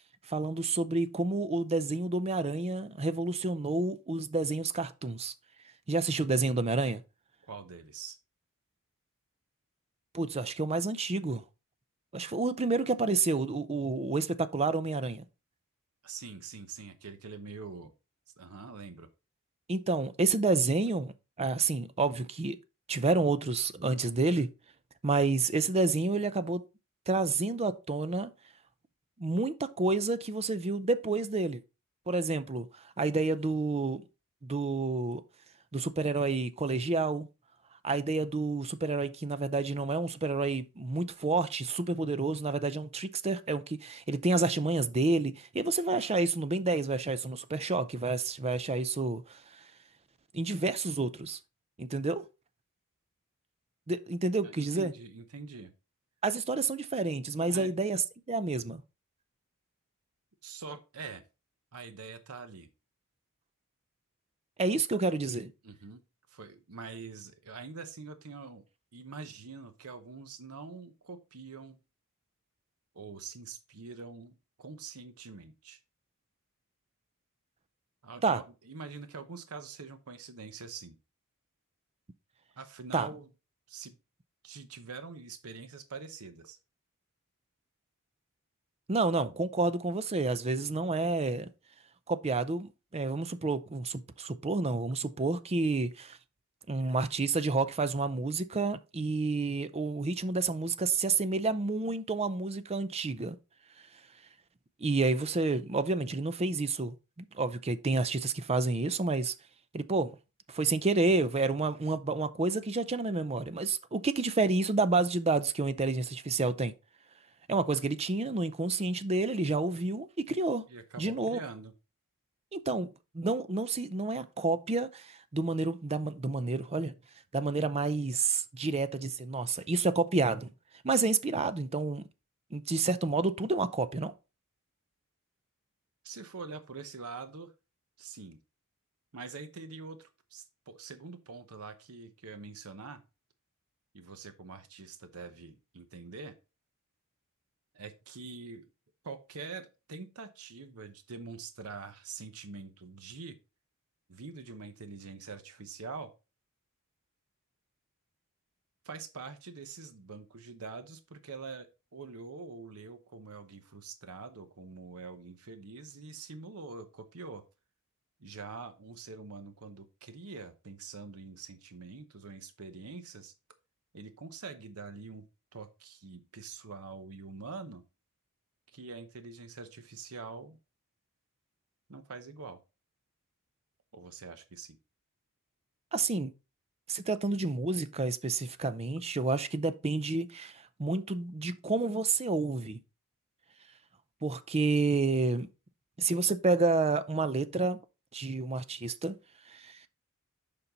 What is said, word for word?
falando sobre como o desenho do Homem-Aranha revolucionou os desenhos cartoons. Já assistiu o desenho do Homem-Aranha? Qual deles? Putz, acho que é o mais antigo. Acho que foi o primeiro que apareceu, o, o, o espetacular Homem-Aranha. Sim, sim, sim. Aquele que ele é meio. Aham, lembro. Então, esse desenho, assim, óbvio que tiveram outros antes dele, mas esse desenho ele acabou trazendo à tona muita coisa que você viu depois dele. Por exemplo, a ideia do, do, do super-herói colegial, a ideia do super-herói que na verdade não é um super-herói muito forte, super poderoso, na verdade é um trickster, é o que ele tem as artimanhas dele. E aí você vai achar isso no Ben dez, vai achar isso no Super Choque, vai, vai achar isso em diversos outros. Entendeu? De- entendeu o que eu Eu quis dizer? entendi, entendi. As histórias são diferentes, mas a É, ideia sempre é a mesma. só. É, a ideia tá ali. É isso que eu quero dizer. Uhum, foi. Mas eu- ainda assim eu tenho. Imagino que alguns não copiam ou se inspiram conscientemente. Al- Tá, al- Imagino que alguns casos sejam coincidência, sim. tá. Afinal, se ti- tiveram experiências parecidas. Não, não, concordo com você. Às vezes não é copiado. É, vamos supor, vamos sup- supor, não, vamos supor que um artista de rock faz uma música e o ritmo dessa música se assemelha muito a uma música antiga. E aí você, obviamente, ele não fez isso. Óbvio que tem artistas que fazem isso, mas ele, pô, foi sem querer, era uma, uma, uma coisa que já tinha na minha memória. Mas o que que difere isso da base de dados que uma inteligência artificial tem? É uma coisa que ele tinha no inconsciente dele, ele já ouviu e criou E de acabou novo. criando. Então, não, não se, não é a cópia do maneiro, da, ma- do maneiro, olha, da maneira mais direta de dizer, nossa, isso é copiado. Mas é inspirado, então, de certo modo, tudo é uma cópia, não? Se for olhar por esse lado, sim. Mas aí teria outro s- po- segundo ponto lá que, que eu ia mencionar, e você como artista deve entender, é que qualquer tentativa de demonstrar sentimento de vindo de uma inteligência artificial faz parte desses bancos de dados porque ela olhou ou leu como é alguém frustrado ou como é alguém feliz e simulou, copiou. Já um ser humano, quando cria, pensando em sentimentos ou em experiências, ele consegue dar ali um toque pessoal e humano que a inteligência artificial não faz igual. Ou você acha que sim? Assim, se tratando de música especificamente, eu acho que depende muito de como você ouve. Porque se você pega uma letra de um artista,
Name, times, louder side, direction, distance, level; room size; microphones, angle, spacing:
voice 1, 0.3-5.3 5.9-7.0 10.1-11.4 12.1-15.2 19.7-21.1 21.4-22.6 22.9-24.5 25.0-26.6 27.1-28.3 29.2-31.6 32.1-32.7 33.0-34.0 34.4-35.2 35.7-37.3 37.8-49.4 50.3-51.4 51.8-52.2 53.9-54.9 56.2-58.8 64.6-65.5 78.2-78.4 82.9-83.1 88.9-91.5 92.1-96.2 96.7-103.4 104.8-109.3 109.7-110.2 110.5-116.7 117.5-120.7 121.0-121.4 122.5-126.9 127.3-130.5 130.8-132.0 132.5-134.1 185.9-186.3 186.9-192.8 194.2-195.5 196.0-197.8 198.1-199.1 199.5-199.8, right 3 dB, 30° right, 0.5 m, -29 dB
voice 2, 7.5-8.2 16.0-17.9 18.4-19.1 54.4-55.7 57.4-57.7 60.4-61.2 61.7-62.7 65.2-65.4 65.6-66.0 66.3-68.6 68.9-71.8 72.9-75.8 78.0-81.0 82.6-83.3 83.7-84.0 84.4-86.6 120.7-121.7 136.0-137.5 138.0-138.4 139.1-143.0 143.9-146.4 147.7-148.7 149.0-153.4 154.1-156.1 158.8-167.4 168.2-173.3 173.9-175.3 175.5-177.8 178.7-180.6 181.9-182.6 183.9-184.8, right 4 dB, 85° right, 0.9 m, -45 dB
7.0 x 5.3 x 4.0 m
head